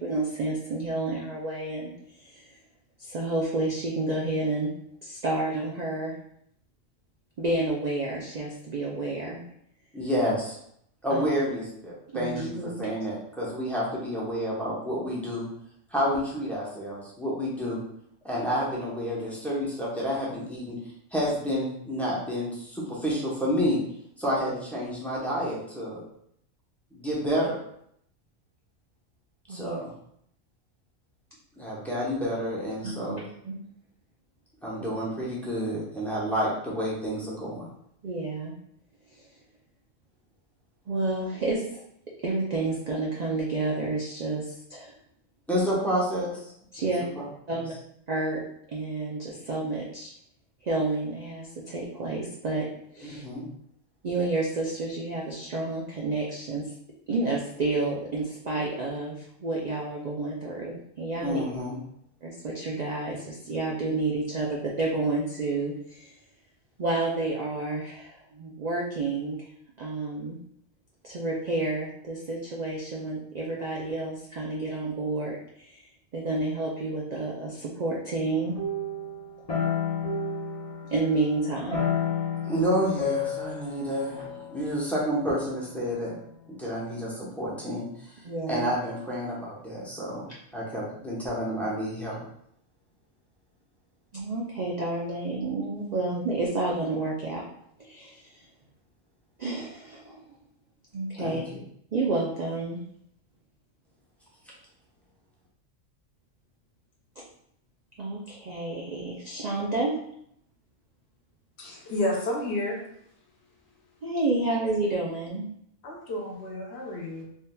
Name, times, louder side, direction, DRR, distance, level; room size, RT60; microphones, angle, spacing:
voice 1, 0.0-1.9 2.2-2.5 3.0-4.7 5.0-6.1 7.4-9.4 11.1-11.2 12.1-12.9 29.5-29.8 32.8-33.6 38.0-38.5 39.2-39.3 40.9-41.8 42.2-44.9 46.7-47.0 47.5-47.7 48.1-48.4 48.7-50.1 50.6-52.7 52.9-53.2 54.0-56.7 57.1-61.4 62.2-66.1 66.8-69.4 69.8-70.4 71.0-75.8 76.1-78.5 80.9-81.8 88.2-88.7 94.1-97.4 97.8-98.4 99.4-100.2 100.9-101.4 101.9-102.8 108.0-110.0 114.0-115.5, right 2 dB, 75° right, -3 dB, 0.3 m, -30 dB
voice 2, 9.9-10.6 11.0-15.4 15.9-17.8 18.2-20.8 21.1-23.8 24.2-26.0 26.9-27.6 29.5-29.9 31.6-33.2 34.6-37.7 45.5-46.4 46.8-47.6 53.0-53.5 61.2-61.8 82.5-86.2 86.5-88.1 88.5-90.3 90.5-92.2 101.2-101.4, equal, ahead, -7 dB, 0.6 m, -29 dB
sound 1, 78.3-81.2 81.7-85.6, left 5 dB, 40° left, 0.6 m, -31 dB
voice 3, 111.6-112.8 115.8-117.2, left 1 dB, 60° left, -2 dB, 1.0 m, -31 dB
3.5 x 2.7 x 2.2 m, 0.72 s
omnidirectional pair, 1.4 m